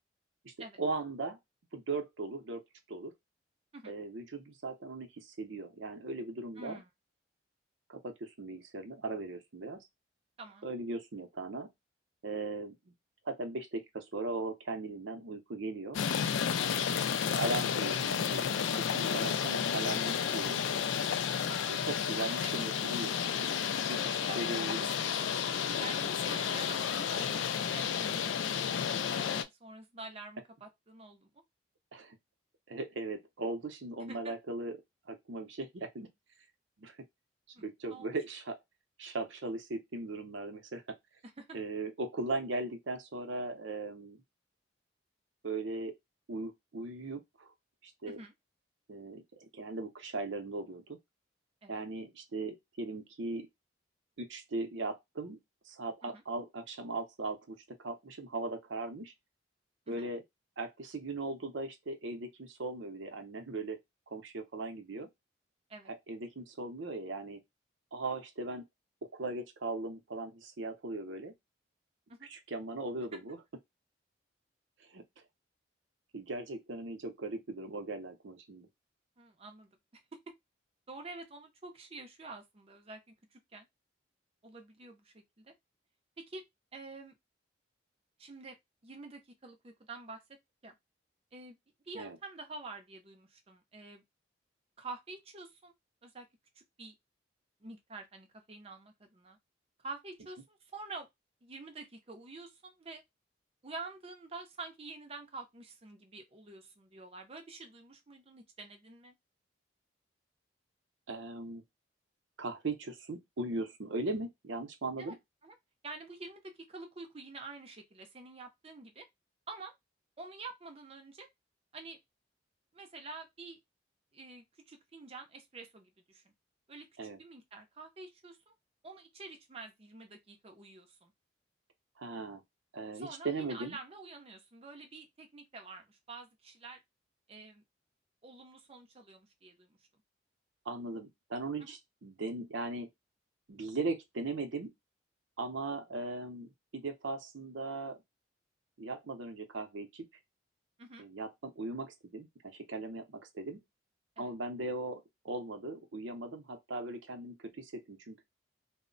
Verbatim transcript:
İşte Evet. o anda bu dört de olur, dört buçuk da olur. Hı hı. Eee, vücudun zaten onu hissediyor. Yani öyle bir durumda Hımm. kapatıyorsun bilgisayarını, ara veriyorsun biraz. Tamam. Sonra gidiyorsun yatağına. Eee, zaten beş dakika sonra o kendiliğinden uyku geliyor. İşte alarm koyuyorsun. Alarmını kuruyorsun. Çok güzel mışıl mışıl uyuyorsun. Gece uyuyorsun. Yani, senin hiç, eee, sonrasında alarmı kapattığın oldu mu? E evet, oldu. Şimdi onunla alakalı aklıma bir şey geldi. Hıh, Çok ne çok böyle olmuş? şa şapşal hissettiğim durumlar mesela. Eee, okuldan geldikten sonra, emm, böyle uyu uyuyup, Hı işte, hı. eee, genelde bu kış aylarında oluyordu. Evet. Yani, işte, diyelim ki üçte yattım, saat Hı a hı. al akşam altıda altı buçukta kalkmışım, hava da kararmış. Hı hı. Böyle ertesi gün oldu da, işte, evde kimse olmuyor bir de annem böyle komşuya falan gidiyor. Evet. E evde kimse olmuyor ya, yani, "A, işte, ben okula geç kaldım." falan hissiyatı oluyor böyle. Hı hı. Küçükken bana oluyordu bu. Gerçekten, hani, çok garip bir durum. O geldi aklıma şimdi. Hımm, anladım. Doğru, evet, onu çok kişi yaşıyor aslında. Özellikle küçükken olabiliyor bu şekilde. Peki, emm, şimdi yirmi dakikalık uykudan bahsettik ya, eee, bi bir Evet. yöntem daha var diye duymuştum. Eee, kahve içiyorsun, özellikle küçük bir miktar, hani, kafein almak adına. Kahve Hı hı. içiyorsun, sonra yirmi dakika uyuyorsun ve uyandığında sanki yeniden kalkmışsın gibi oluyorsun diyorlar. Böyle bir şey duymuş muydun? Hiç denedin mi? Emm, kahve içiyorsun, uyuyorsun, öyle mi? Yanlış mı Evet. anladım? Hı hı. Yani bu yirmi dakikalık uyku yine aynı şekilde senin yaptığın gibi ama onu yapmadan önce, hani, mesela bir, eee, küçük fincan espresso gibi düşün. Böyle küçük bir Evet. miktar kahve içiyorsun, onu içer içmez yirmi dakika uyuyorsun. Ha, eee, hiç Sonra yine denemedim. alarmla uyanıyorsun. Böyle bir teknik de varmış. Bazı kişiler, emm, olumlu sonuç alıyormuş diye duymuştum. Anladım. Ben onu Hı hı. hiç den yani, bilerek denemedim ama, emm, bir defasında yatmadan önce kahve içip, Hı hı. eee, yatmak uyumak istedim. Yani, şekerleme yapmak istedim Evet. ama bende o olmadı, uyuyamadım. Hatta böyle kendimi kötü hissettim çünkü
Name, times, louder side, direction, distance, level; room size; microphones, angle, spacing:
voice 1, 0.4-1.4 1.7-2.6 2.9-3.1 3.9-6.8 7.9-9.8 10.6-11.7 12.2-12.7 13.2-16.0 16.7-16.9 17.3-20.6 21.7-23.3 23.9-24.9 31.9-32.2 32.7-34.8 35.1-36.1 36.8-37.0 37.6-38.6 39.0-41.0 41.5-44.2 45.4-45.9 46.3-47.5 47.8-48.2 48.9-51.0 51.7-53.5 54.2-55.4 55.7-59.1 59.9-60.2 60.6-63.8 64.1-65.1 65.9-67.4 67.9-68.6 69.1-71.3 72.3-73.4 74.9-75.0 76.1-78.7 91.9-92.2 111.1-111.6 112.4-115.2 127.0-127.2 132.0-132.4 132.7-133.8 140.7-142.9 143.5-144.7 145.4-148.0 148.8-150.1 151.0-153.6 154.2-158.2, right 3 dB, 75° right, 0.6 m, -38 dB
voice 2, 6.6-6.9 10.4-10.7 16.6-16.9 21.5-21.8 24.3-24.4 25.8-29.0 29.6-31.3 34.1-34.3 37.5-38.1 41.4-41.6 48.1-48.3 51.6-51.8 56.0-56.2 59.9-60.1 65.7-65.9 72.1-72.3 73.1-73.2 79.2-80.2 80.9-83.7 84.4-85.5 86.2-86.4 86.7-87.1 88.2-88.6 88.8-90.2 90.6-90.8 91.3-91.6 91.9-94.0 94.8-95.7 96.0-96.3 96.6-96.9 97.6-99.4 99.8-101.1 101.4-103.0 103.6-109.1 115.0-115.2 115.4-115.5 115.8-119.1 119.5-119.7 120.2-121.3 121.7-122.0 122.7-123.6 124.1-126.3 126.7-126.9 127.2-128.5 128.8-131.1 132.9-136.8 137.3-137.6 138.2-139.8 141.6-141.7 150.8-151.0 154.2-154.3, right 3 dB, 30° right, 0.5 m, -48 dB
Starlings loudspeaker - Ciampino, 15.9-29.4, left 7 dB, 80° left, 0.3 m, -32 dB
2.1 x 2.0 x 3.7 m
head